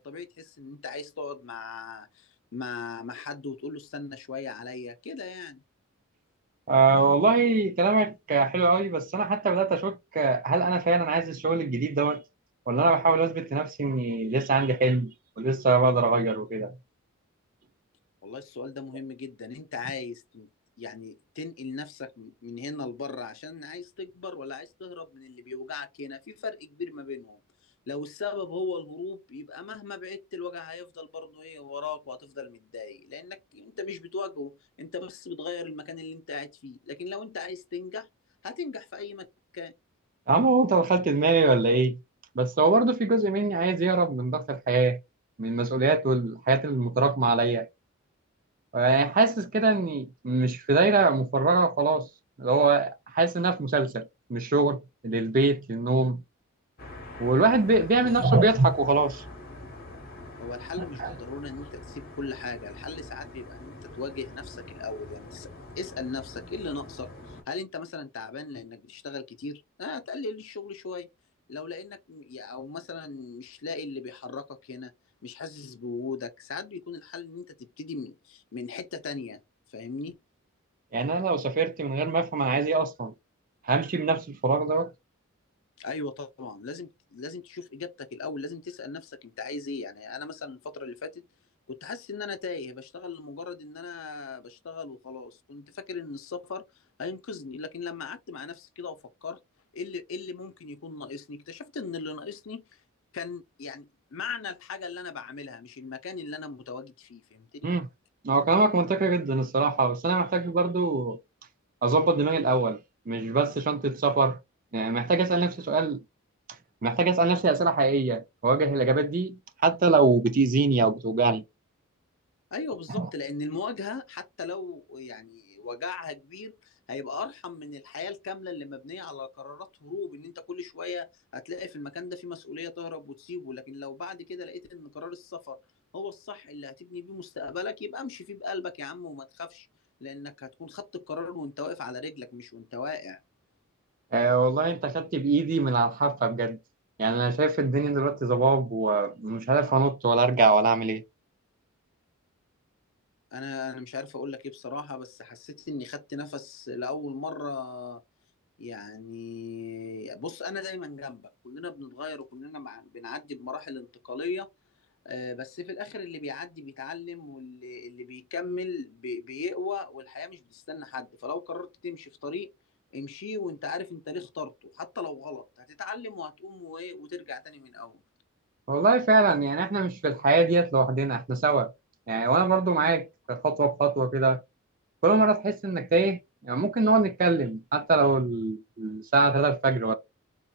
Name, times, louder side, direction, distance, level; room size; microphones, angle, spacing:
voice 1, 0.0-5.6 18.2-20.5 20.8-27.4 27.9-38.1 38.4-39.3 39.5-39.7 60.4-65.5 65.8-71.1 71.5-74.9 75.2-79.4 79.7-80.2 85.8-91.2 91.7-96.6 97.0-99.4 99.7-102.6 103.1-107.7 122.5-126.6 126.9-131.1 131.3-135.6 135.9-139.7 140.0-143.2 153.3-158.0 158.6-164.5 165.0-172.5 172.9-178.0, left 4 dB, 70° left, 0.5 m, -37 dB
voice 2, 6.7-12.2 12.7-16.7 40.3-42.0 42.4-45.0 45.4-47.7 48.7-52.1 52.4-56.2 57.2-59.2 61.0-61.1 80.9-83.1 83.7-84.9 107.6-107.9 108.2-111.2 111.8-112.8 113.1-114.4 114.7-116.0 116.8-121.4 122.9-123.1 144.1-146.6 147.0-151.0 178.7-181.7 182.1-184.4 185.0-189.9, right 3 dB, 40° right, 0.5 m, -23 dB
sound 1, 56.8-67.4, left 1 dB, 45° left, 1.0 m, -44 dB
4.0 x 2.8 x 2.3 m
head